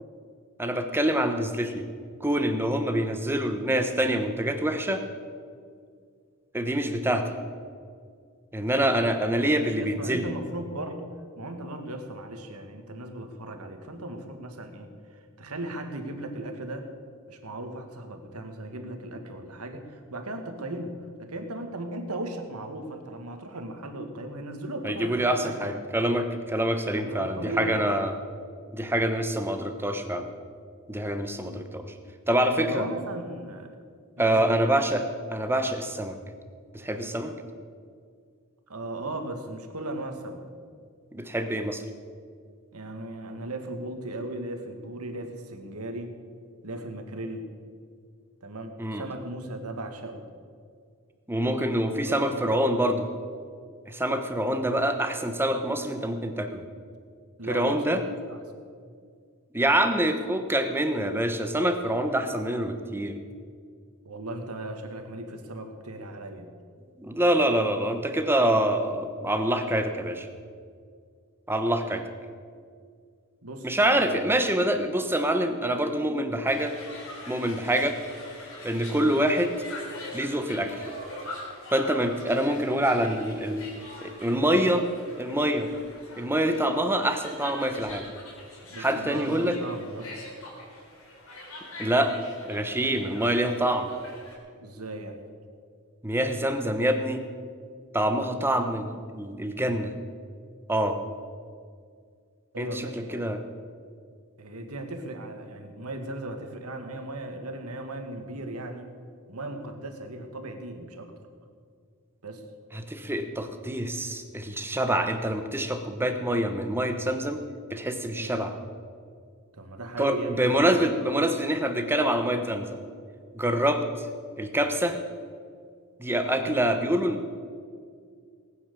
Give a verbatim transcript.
انا بتكلم عن نزلتلي، كون ان هم بينزلوا لناس تانية منتجات وحشه دي مش بتاعتي. ان انا انا انا ليا باللي شايف ما انت بينزل لي. المفروض برضه، ما هو انت برضه يا اسطى معلش، يعني انت الناس بتتفرج عليك، فانت المفروض مثلا ايه، تخلي حد يجيب لك الاكل ده، مش معروف، واحد صاحبك بتاع مثلا يجيب لك الاكل ولا حاجه، وبعد كده انت تقيمه. لكن انت ما انت انت وشك معروف، فانت لما هتروح المحل وتقيمه هينزلوا لك طبعا هيجيبوا لي احسن الاحسن. حاجه. كلامك كلامك سليم فعلا. دي حاجه انا دي حاجه انا لسه ما ادركتهاش فعلا. دي حاجه انا لسه ما ادركتهاش. طب على اللي هو فكره، مثلا آه، آه انا مثلا بعشق انا بعشق السمك. بتحب السمك؟ اه اه، بس مش كل انواع السمك. بتحب ايه مثلا؟ يعني انا ليا في البلطي قوي، ليا في البوري، ليا في السنجاري، ليا في الماكريل. تمام. سمك امم موسى ده بعشقه. وممكن وفي سمك فرعون برضو. سمك فرعون ده بقى احسن سمك مصري انت ممكن تاكله. لا لا، فرعون ده، صبيط احسن. يا عم فكك منه يا باشا، سمك فرعون ده احسن منه بكتير. والله انت شكلك مليك في السمك وبتقري عليا. لا لا لا لا, لا. انت كده على الله حكايتك يا باشا. على الله حكايتك. مش بص عارف يعني. ماشي بدأ. بص يا معلم، انا برضو مؤمن بحاجه مؤمن بحاجه ان كل واحد ليه ذوق في الاكل. فانت ما ينف- انا ممكن اقول على ال- ال- الميه الميه الميه دي طعمها احسن طعم ميه في العالم. بس حد تاني يقول الطعم لك صعب برضه. لا، غشيم، الميه ليها طعم. ازاي يعني؟ مياه زمزم يا ابني طعمها طعم ال- الجنه. اه. انت طب شكلك كده. إيه دي هتفرق على، يعني ميه زمزم هتفرق يعني عن اي ميه، غير ان هي ميه من البير يعني، ميه مقدسه ليها طابع ديني مش اكتر. بس. هتفرق التقديس، الشبع. انت لما بتشرب كوبايه ميه من ميه زمزم بتحس بالشبع. طب ما ده حقيقي جر... يا ابني. بمناسبه بمناسبه ان احنا بنتكلم على ميه زمزم، جربت الكبسه؟ دي اكله بيقولوا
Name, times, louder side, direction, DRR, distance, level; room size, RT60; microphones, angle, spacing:
voice 1, 0.6-1.9 2.2-5.0 6.5-7.4 8.5-10.3 24.8-28.1 28.7-30.3 30.9-31.9 32.3-32.9 34.2-35.0 35.3-36.2 36.7-37.3 41.1-41.8 48.8-49.0 51.3-53.1 53.9-56.6 57.5-58.0 59.5-63.2 67.0-70.3 71.5-72.0 73.6-76.7 77.3-78.0 78.6-79.5 80.1-80.8 81.7-83.7 84.0-84.9 85.2-85.7 86.2-88.1 88.8-89.6 91.8-92.1 92.4-93.9 96.0-97.2 97.9-99.9 100.7-101.0 102.6-103.4 112.7-117.4 117.7-118.5 120.0-122.8 123.3-124.1 124.4-125.0 126.0-127.2, right 1 dB, 10° right, 7 dB, 1.1 m, -26 dB
voice 2, 9.4-11.1 11.4-16.8 17.3-25.8 26.9-27.9 32.6-33.8 34.2-34.6 38.7-40.4 42.7-46.1 46.6-47.5 48.4-50.2 51.9-52.5 54.4-54.6 57.4-58.4 64.1-66.5 73.4-74.4 78.9-79.1 88.7-90.1 94.6-95.2 102.5-103.3 104.4-108.9 109.3-111.1 112.2-112.4 118.2-118.3 119.5-121.3 126.4-126.7, right 1 dB, 90° right, 6 dB, 1.9 m, -37 dB
sound 1, 76.4-94.4, left 1 dB, 65° left, 4.0 m, -43 dB
19.0 x 9.3 x 6.9 m, 2.1 s
head